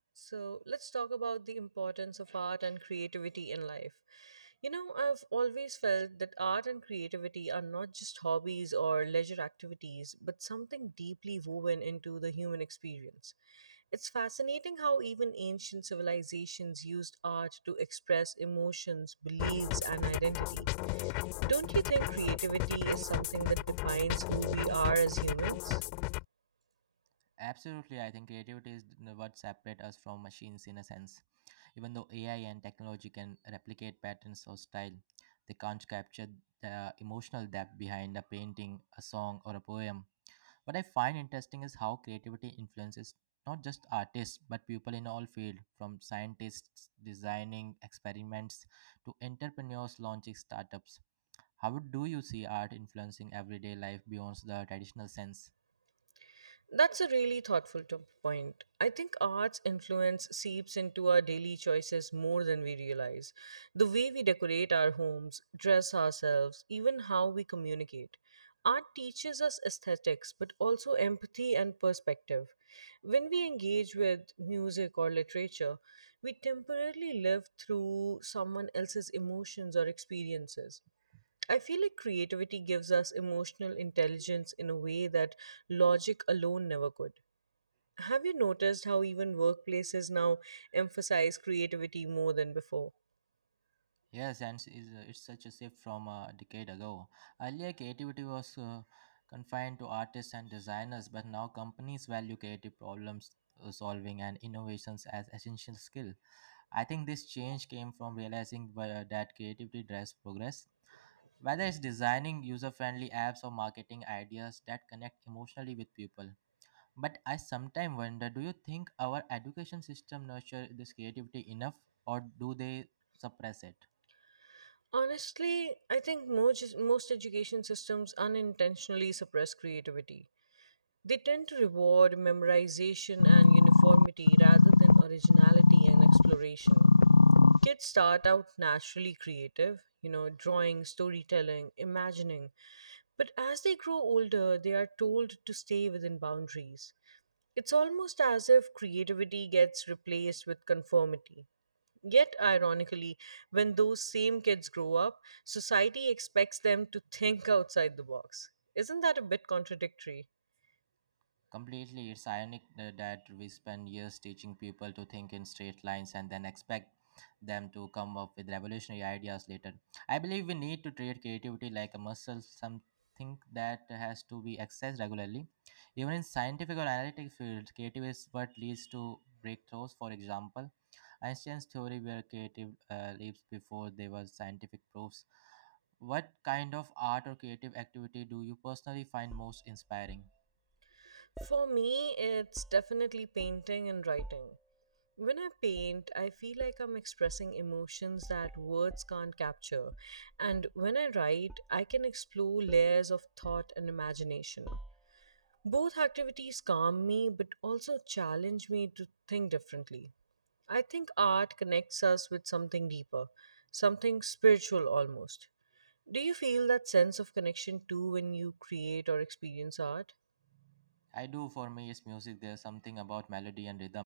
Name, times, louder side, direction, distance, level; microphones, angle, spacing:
voice 1, 0.3-3.9 4.2-13.1 14.0-20.7 20.9-21.0 21.4-25.8 56.4-58.5 58.8-68.1 68.6-75.8 76.2-77.4 77.7-80.8 81.5-87.1 88.0-92.9 124.5-130.2 131.0-136.9 137.6-147.2 147.6-151.4 152.0-158.5 158.8-160.2 191.0-194.6 195.2-204.8 205.6-210.1 210.7-213.3 213.7-215.4 216.1-220.0, right 5 dB, 70° right, 5.5 m, -32 dB
sound 1, 19.4-26.2, left 32 dB, 25° left, 2.7 m, -35 dB
voice 2, 27.4-31.2 31.5-35.0 35.6-43.1 43.5-47.8 48.0-51.0 51.6-55.5 94.1-103.3 103.6-111.1 111.4-116.3 117.0-121.8 122.1-122.9 123.2-123.7 161.5-166.9 167.2-172.8 173.2-184.7 184.9-185.7 186.0-190.3 221.1-224.0, right 23 dB, 30° right, 7.1 m, -42 dB
sound 2, 133.2-136.4 136.7-137.7 138.2-138.3, left 4 dB, 90° left, 0.5 m, -19 dB
sound 3, 189.3-190.3 191.4-192.1 192.4-193.0 193.4-193.8 194.2-194.6 195.7-196.0 196.6-196.8 197.2-197.5 198.2-199.6 199.9-200.8 201.5-202.3 202.7-203.0 203.4-204.2 204.7-205.3 206.2-206.4, right 1 dB, ahead, 2.3 m, -49 dB
hypercardioid pair, 145°, 3 cm